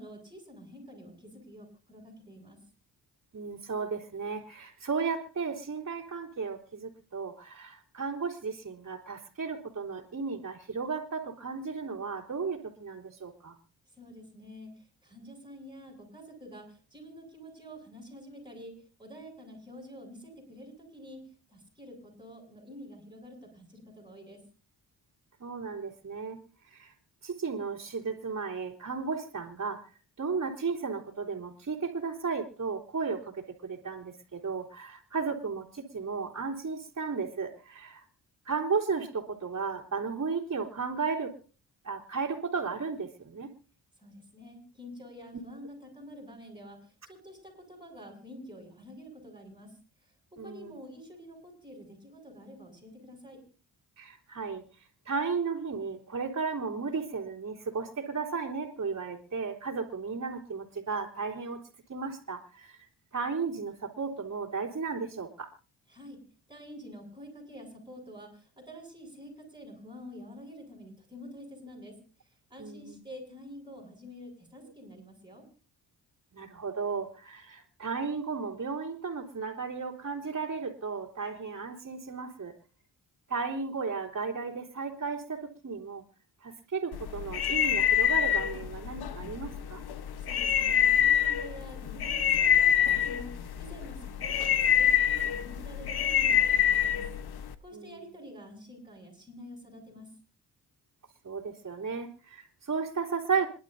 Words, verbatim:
の小さな変化にも気づくよう心がけています。うん、そうですね。そうやって信頼関係を築くと、看護師自身が助けることの意味が広がったと感じるのはどういう時なんでしょうか？そうですね。患者さんやご家族が自分の気持ちを話し始めたり、穏やかな表情を見せてくれるときに、助けることの意味が広がると感じることが多いです。そうなんですね。父の手術前、看護師さんがどんな小さなことでも聞いてくださいと声をかけてくれたんですけど、家族も父も安心したんです。看護師の一言が場の雰囲気を考える、あ、変えることがあるんですよね。そうですね。緊張や不安が高まる場面では、ちょっとした言葉が雰囲気を和らげることがあります。他にうん、も印象に残っている出来事があれば教えてください。はい。退院の日にこれからも無理せずに過ごしてくださいねと言われて、家族みんなの気持ちが大変落ち着きました。退院時のサポートも大事なんでしょうか？はい。退院時の声かけやサポートは、新しい生活への不安を和らげるためにとても大切なんです。安心しうん、て退院後を始める手助けになりますよ。なるほど。退院後も病院とのつながりを感じられると大変安心します。退院後や外来で再会した時にも、助けることの意味が広がる場面は何かありますか？そうですね。反響や見直しがあったり、以前のサポートが続いたと感じられる場面もよくあります。こうしたやりとりが安心感や信頼を育てます。そうですよね。そうした支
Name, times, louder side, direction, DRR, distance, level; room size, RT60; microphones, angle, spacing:
voice 1, 0.0-2.6 14.0-14.7 15.0-21.2 21.5-24.4 44.0-49.7 50.3-53.4 65.9-66.2 66.5-72.0 72.5-75.4 90.2-100.1, equal, 10° right, 2 dB, 7.8 m, -48 dB
voice 2, 3.3-13.6 25.4-26.4 26.7-26.9 27.2-29.9 30.2-38.0 38.5-41.4 41.8-43.5 50.4-50.7 54.0-54.6 55.1-61.6 61.9-62.8 63.1-65.5 72.6-73.0 76.3-82.5 83.3-86.0 86.4-89.9 97.7-98.1 101.2-103.5, right 5 dB, 45° right, -3 dB, 3.5 m, -34 dB
sound 1, 86.9-97.5, left 9 dB, 75° left, 1.2 m, -26 dB
27.0 x 11.5 x 2.8 m, 0.37 s
cardioid pair, 65°, 39 cm